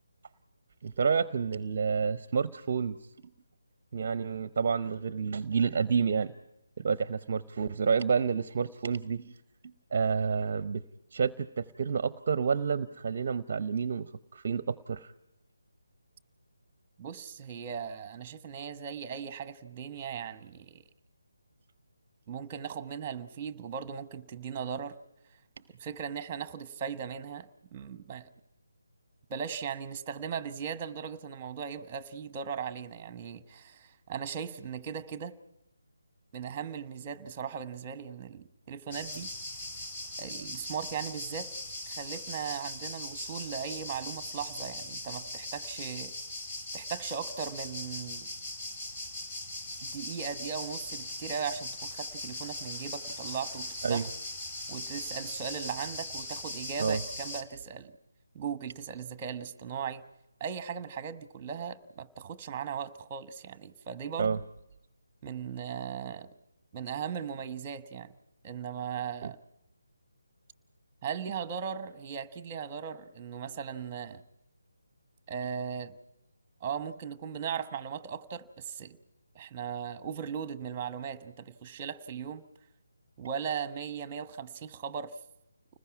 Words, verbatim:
انت رأيك ان السمارت فونز، يعني طبعا غير الجيل القديم يعني، دلوقتي احنا سمارت فونز، رأيك بقى ان السمارت فونز دي آه بتشتت تفكيرنا اكتر ولا بتخلينا متعلمين ومثقفين اكتر؟ بص، هي انا شايف ان هي زي اي حاجه في الدنيا يعني. ممكن ناخد منها المفيد وبرضه ممكن تدينا ضرر. الفكره ان احنا ناخد الفايده منها، ب- بلاش يعني نستخدمها بزياده لدرجه ان الموضوع يبقى فيه ضرر علينا يعني. انا شايف ان كده كده من اهم الميزات بصراحه بالنسبه لي ان التليفونات دي السمارت يعني بالذات خلتنا عندنا الوصول لاي معلومه في لحظه. يعني انت ما بتحتاجش تحتاجش اكتر من دقيقة دقيقة ونص بالكتير قوي عشان تكون خدت تليفونك من جيبك وطلعته ايوه. وتفتحه وتسأل السؤال اللي عندك وتاخد إجابة. اه. إذا كان بقى تسأل جوجل، تسأل الذكاء الاصطناعي، أي حاجة من الحاجات دي كلها ما بتاخدش معانا وقت خالص يعني. فدي برضو اه. من آه، من أهم المميزات يعني. إنما هل ليها ضرر؟ هي أكيد ليها ضرر. إنه مثلا آه اه ممكن نكون بنعرف معلومات اكتر، بس احنا اوفرلودد من المعلومات. انت بيخش لك في اليوم ولا مية مية وخمسين خبر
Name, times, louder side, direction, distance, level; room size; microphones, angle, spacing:
voice 1, 0.8-3.0 3.9-6.3 6.8-9.3 9.9-10.8 11.1-15.1 53.8-54.1 56.8-57.0 64.2-64.4 69.2-69.3, right 6 dB, 40° right, 0.6 m, -29 dB
voice 2, 17.0-20.8 22.3-25.0 25.7-28.3 29.3-35.4 36.3-39.3 40.2-41.5 41.9-46.1 46.7-48.3 49.8-54.0 54.7-57.9 58.3-60.0 60.4-64.4 65.2-66.3 66.7-68.1 68.4-69.4 71.0-74.2 75.3-75.9 76.6-79.0 79.3-82.4 83.2-85.2, right 7 dB, 20° right, 1.1 m, -38 dB
sound 1, 38.9-57.4, left 1 dB, 25° left, 3.0 m, -40 dB
30.0 x 20.5 x 4.7 m
figure-of-eight pair, 150°, 0 cm